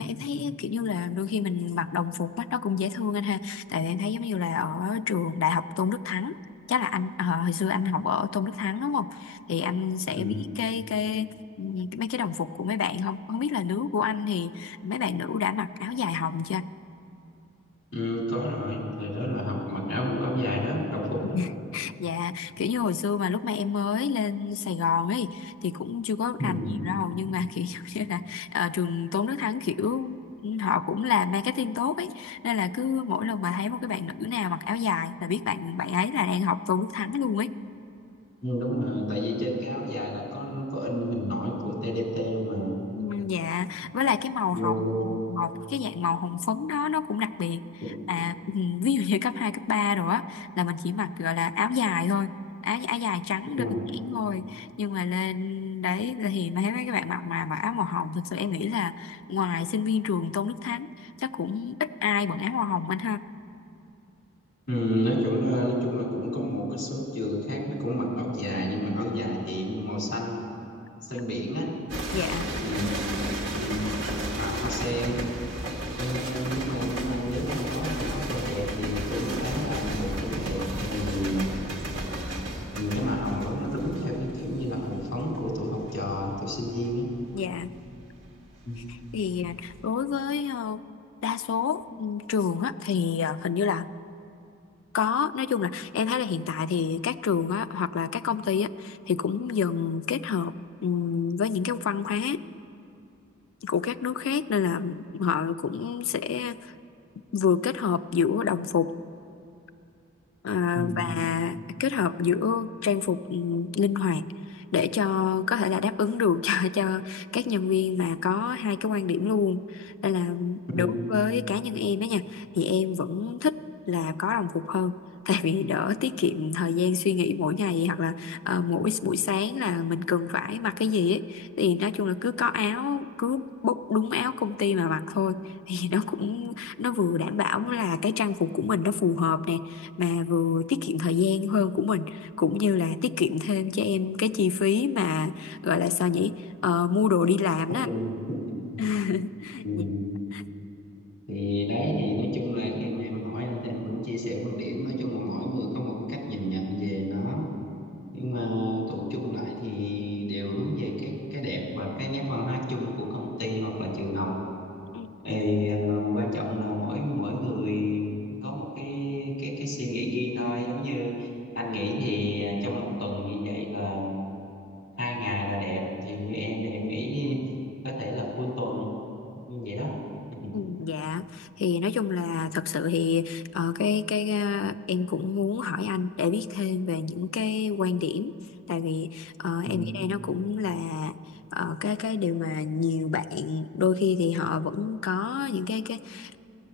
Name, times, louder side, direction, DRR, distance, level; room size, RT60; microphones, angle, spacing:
voice 1, 0.0-6.4 6.7-11.3 11.6-16.6 19.2-19.3 21.3-30.2 30.4-37.5 43.0-47.6 48.1-52.3 52.6-53.6 54.0-63.2 71.1-71.3 72.1-72.5 87.3-87.7 89.1-90.8 91.2-93.9 94.9-100.5 100.8-102.4 103.6-106.7 107.3-108.9 110.4-114.3 114.5-123.6 123.9-125.0 125.3-147.9 148.8-149.9 150.3-150.4 164.9-165.2 180.5-188.3 188.7-191.2 191.5-196.4, left 7 dB, 80° left, 14 dB, 0.3 m, -27 dB
voice 2, 17.9-21.4 26.4-26.9 38.4-42.8 44.5-45.1 47.8-47.9 53.6-53.9 64.7-70.4 71.0-71.8 72.6-73.0 73.5-74.0 74.4-75.2 76.0-81.5 82.7-87.1 88.7-88.9 110.7-111.1 120.8-121.0 147.8-148.8 149.6-150.0 151.3-157.5 158.1-164.4 165.2-171.3 171.5-174.3 175.0-177.4 177.8-178.9 179.5-180.0 180.3-180.5 189.7-190.0, left 1 dB, 55° left, 0 dB, 2.5 m, -30 dB
sound 1, 71.9-89.1 89.4-89.8, right 1 dB, 65° right, 1.4 m, -34 dB
15.5 x 7.8 x 6.7 m, 2.6 s
head